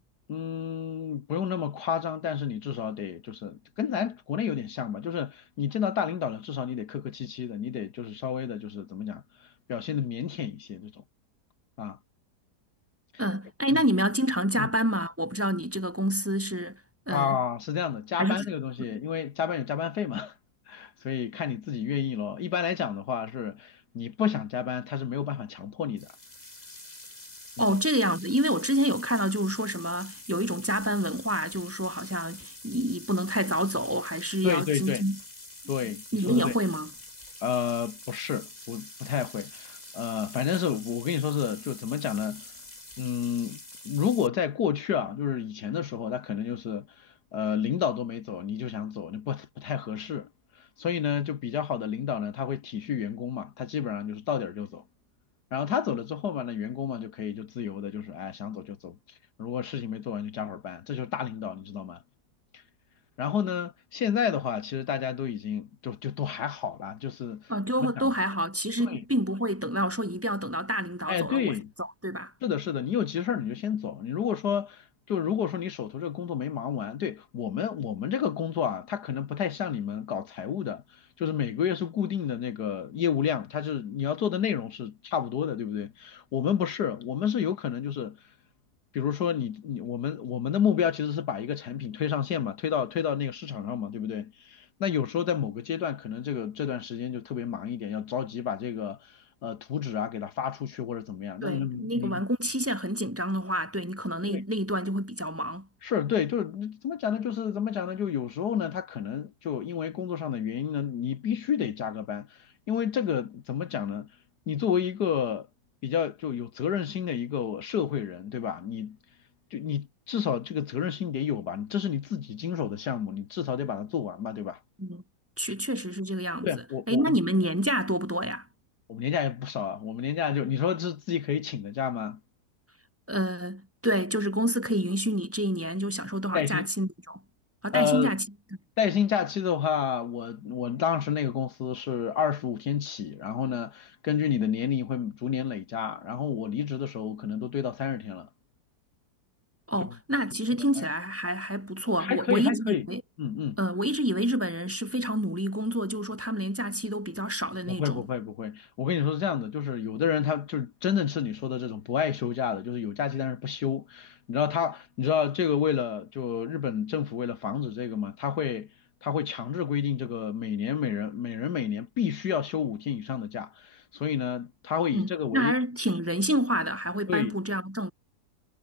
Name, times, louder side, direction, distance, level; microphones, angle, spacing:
voice 1, 0.3-11.0 11.8-12.0 13.7-13.8 14.6-14.7 17.1-20.3 20.7-26.1 27.6-27.8 34.4-35.0 35.7-36.5 37.4-42.5 43.0-43.6 43.8-50.3 50.6-54.8 55.5-59.0 59.4-62.0 62.5-62.6 63.2-67.5 67.8-68.1 68.8-69.0 71.1-71.7 72.4-88.2 88.9-102.3 104.3-104.4 105.8-114.1 114.5-115.5 115.8-119.0 119.5-124.6 126.4-127.2 128.9-132.2 136.3-136.7 137.7-138.1 138.8-148.3 149.8-149.9 150.8-150.9 152.0-152.9 153.2-153.6 157.7-168.7 169.0-175.5 177.1-177.4, left 8 dB, 75° left, 1.8 m, -30 dB
voice 2, 13.2-16.8 17.1-17.4 18.2-18.5 27.6-35.2 35.8-36.9 67.5-71.5 71.8-72.3 101.4-105.7 124.8-125.0 125.4-126.5 126.9-128.5 133.1-137.2 137.6-138.2 149.7-153.0 153.6-158.0 174.9-177.9, equal, 5° right, 6.6 m, -28 dB
sound 1, 26.0-44.3, left 1 dB, 25° left, 4.5 m, -46 dB
omnidirectional pair, 1.8 m